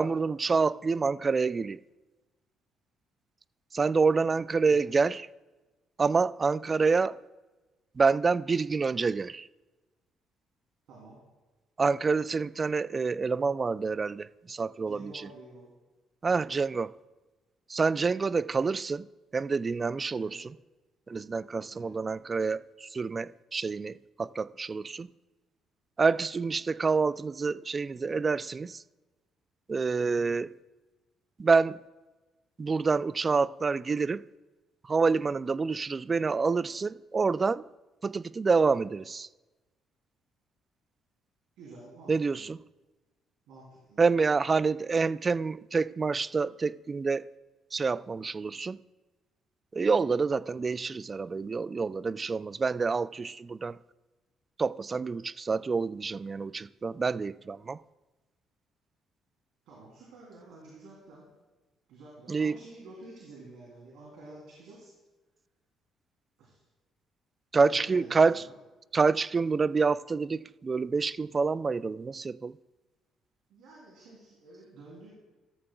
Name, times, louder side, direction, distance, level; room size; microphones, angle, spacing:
voice 1, 0.0-1.8 3.7-5.2 6.0-7.2 8.0-9.5 11.8-15.1 16.2-16.9 17.7-19.1 19.3-20.5 21.1-25.1 26.0-28.8 29.7-30.5 31.4-31.8 32.6-34.2 34.8-37.6 38.0-39.3 42.1-42.6 44.0-47.3 47.7-48.8 49.7-53.8 54.6-57.8 62.3-62.5 67.5-68.4 68.9-72.6, right 4 dB, 35° right, 0.3 m, -27 dB
voice 2, 10.9-11.2 14.8-15.7 16.2-16.4 20.2-20.4 21.7-21.9 41.6-42.5 43.5-44.0 50.4-50.7 59.6-61.2 61.9-64.9 66.4-66.6 67.5-68.5 73.5-75.1, right 2 dB, 75° right, 3.1 m, -50 dB
15.5 x 13.5 x 2.3 m
supercardioid pair, 60°, 0 cm